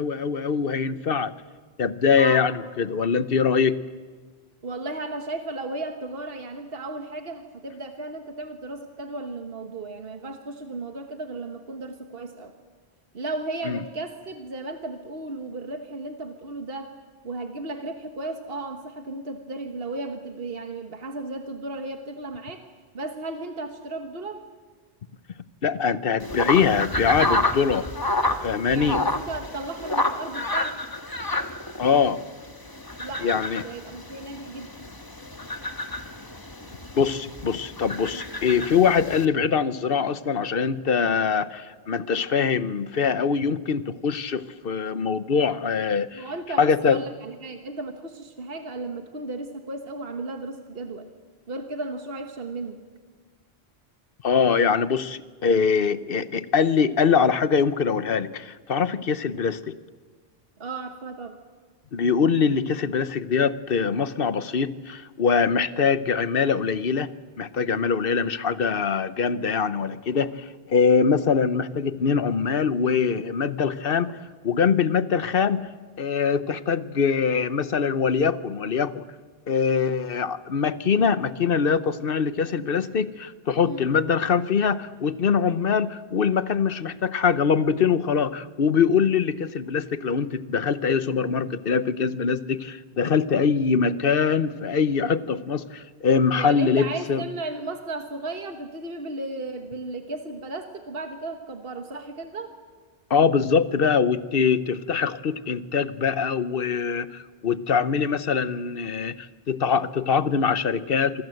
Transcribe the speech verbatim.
قوي قوي قوي وهينفعك كبدايه يعني وكده، ولا انت ايه رايك؟ والله انا شايفه لو هي التجاره يعني انت اول حاجه هتبدا فيها ان انت تعمل دراسه جدوى للموضوع، يعني ما ينفعش تخش في الموضوع كده غير لما تكون درسه كويس قوي. لو هي بتكسب زي ما انت بتقول وبالربح اللي انت بتقوله ده وهتجيب لك ربح كويس، اه انصحك ان انت تشتري. لو هي بت... يعني بحسب زياده الدولار هي بتغلى معاك، بس هل انت هتشتريها بالدولار؟ لا انت هتبيعيها هتبيعها بالدولار، فاهماني؟ اه يعني بص بص طب بص إيه، في واحد قال لي بعيد عن الزراعه اصلا عشان انت ما انتش فاهم فيها قوي، يمكن تخش في موضوع آه هو انت حاجه بص اقول تانية. لك على حاجه، انت ما تخشش في حاجه الا لما تكون دارسها كويس قوي وعامل لها دراسه جدوى، غير كده المشروع هيفشل منك. اه يعني بص آه قال لي قال لي على حاجه يمكن اقولها لك. تعرفي اكياس البلاستيك؟ اه عارفاها طبعا. بيقول لي اللي اكياس البلاستيك ديت مصنع بسيط ومحتاج عماله قليله، محتاج عماله قليله مش حاجه جامده يعني ولا كده. آه، مثلا محتاج اتنين عمال وماده الخام، وجنب الماده الخام آه، تحتاج آه، مثلا وليكن وليكن آه، ماكينه ماكينه اللي هي تصنيع الاكياس البلاستيك، تحط الماده الخام فيها واتنين عمال، والمكان مش محتاج حاجه، لمبتين وخلاص. وبيقول لي الاكياس البلاستيك لو انت دخلت اي سوبر ماركت تلاقي في اكياس بلاستيك، دخلت اي مكان في اي حته في مصر آه، يعني محل انت عايز لبس. تمنع المصنع الصغير تبتدي بيه بال- بالاكياس البلاستيك وبعد كده تكبره، صح كده؟ اه بالظبط بقى، وتفتحي خطوط انتاج بقى و... وتعملي مثلا آه، تتع... تتعاقدي مع شركات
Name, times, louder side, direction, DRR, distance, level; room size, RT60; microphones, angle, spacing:
voice 1, 0.0-1.3 1.8-3.8 13.6-13.8 25.6-27.9 28.4-29.0 31.8-32.2 33.2-33.6 37.0-46.3 46.6-47.0 54.2-59.8 61.9-67.1 67.4-74.2 74.4-75.7 76.0-79.0 79.5-97.2 103.1-111.2, left 6 dB, 60° left, 14 dB, 1.1 m, -23 dB
voice 2, 4.6-12.5 13.1-16.9 17.2-22.7 22.9-24.4 28.7-30.8 33.0-33.4 33.6-34.7 38.1-38.2 46.1-51.1 51.5-52.8 60.6-61.4 79.7-80.0 83.6-83.9 96.3-102.5, right 2 dB, 65° right, 6 dB, 1.7 m, -35 dB
sound 1, 26.2-39.3, left 2 dB, 20° left, 1.5 m, -30 dB
26.5 x 25.0 x 7.9 m, 1.4 s
omnidirectional pair, 1.1 m